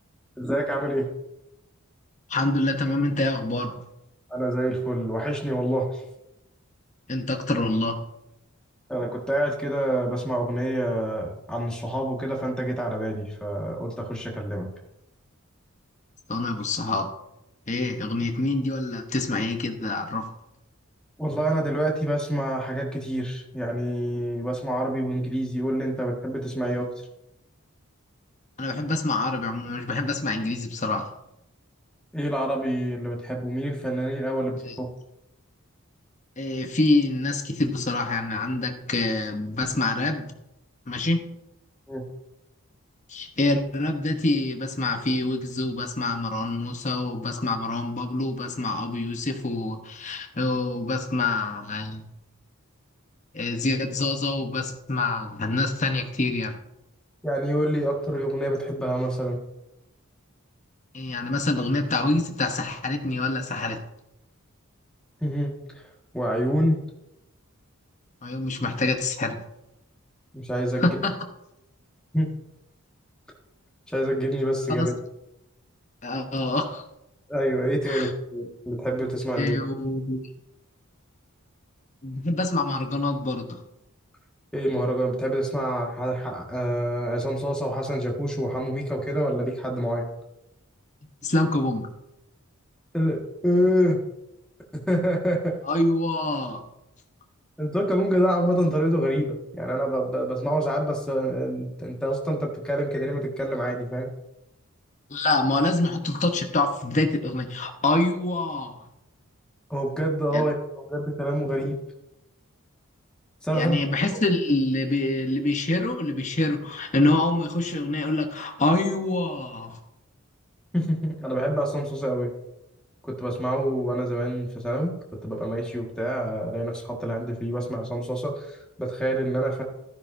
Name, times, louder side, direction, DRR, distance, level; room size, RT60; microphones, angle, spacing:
voice 1, 0.4-1.1 4.3-6.0 8.9-14.7 21.2-26.9 32.1-34.9 41.9-42.0 57.2-59.4 65.2-65.8 66.1-66.8 70.3-70.9 72.1-72.3 73.9-74.9 77.3-79.6 84.5-90.0 92.9-94.0 94.9-95.6 97.6-104.1 109.7-111.8 113.4-113.8 120.7-122.3 123.0-129.6, equal, 5° left, -1 dB, 1.7 m, -27 dB
voice 2, 2.3-3.8 7.1-8.0 16.3-17.1 17.7-20.3 28.6-31.1 34.6-34.8 36.4-40.3 40.9-41.3 43.1-52.0 53.3-56.6 60.9-63.8 68.2-69.4 70.8-71.1 74.7-74.9 76.0-76.8 77.9-78.1 79.4-80.2 82.0-83.6 91.2-91.9 95.7-96.7 105.1-108.8 110.3-110.5 113.5-119.8, left 2 dB, 35° left, 5 dB, 1.0 m, -26 dB
13.0 x 10.5 x 2.7 m, 0.88 s
head